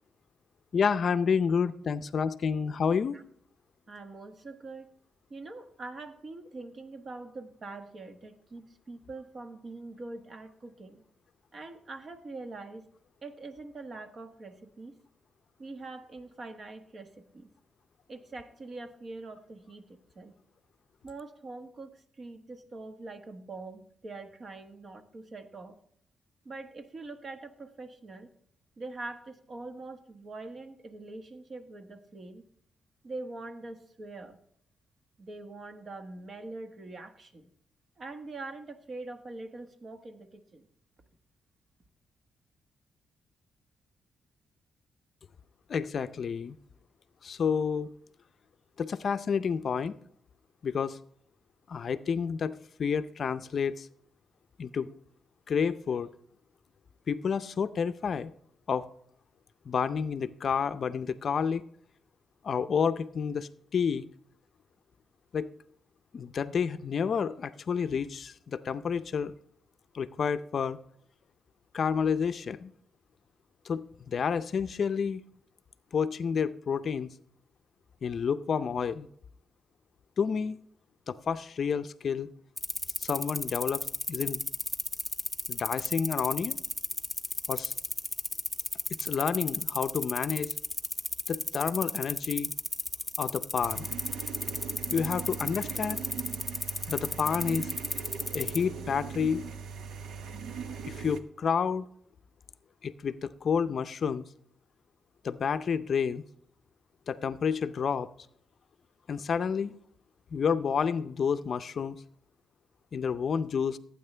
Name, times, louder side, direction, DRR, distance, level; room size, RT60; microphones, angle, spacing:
voice 1, 0.7-3.2 45.7-46.6 47.2-47.9 48.8-50.0 50.6-51.0 51.7-53.9 54.6-54.9 55.5-56.1 57.1-58.3 58.7-58.9 59.7-61.6 62.4-64.0 65.3-65.5 66.1-69.3 69.9-70.8 71.7-72.7 73.6-75.2 75.9-77.1 78.0-79.1 80.2-80.6 81.1-82.3 83.0-84.4 85.5-86.6 87.5-87.7 89.0-90.5 91.3-92.5 93.2-93.9 94.9-96.0 96.9-97.7 98.3-99.4 100.9-101.9 102.8-104.2 105.2-106.2 107.1-108.1 109.1-109.8 110.3-112.0 112.9-113.8, left 6 dB, 50° left, 12 dB, 0.5 m, -29 dB
voice 2, 3.9-4.9 5.3-11.0 11.5-12.9 13.2-15.0 15.6-17.5 18.1-20.3 21.0-25.8 26.4-28.3 28.8-32.4 33.0-34.4 35.2-37.5 38.0-40.7, right 2 dB, 40° right, 7 dB, 1.4 m, -43 dB
Fast Ticking, 82.6-98.6, left 2 dB, 10° left, 0.9 m, -33 dB
sound 1, 93.6-101.2, right 6 dB, 90° right, 1.0 m, -40 dB
16.0 x 8.8 x 3.3 m, 0.68 s
cardioid pair, 115°, 0 cm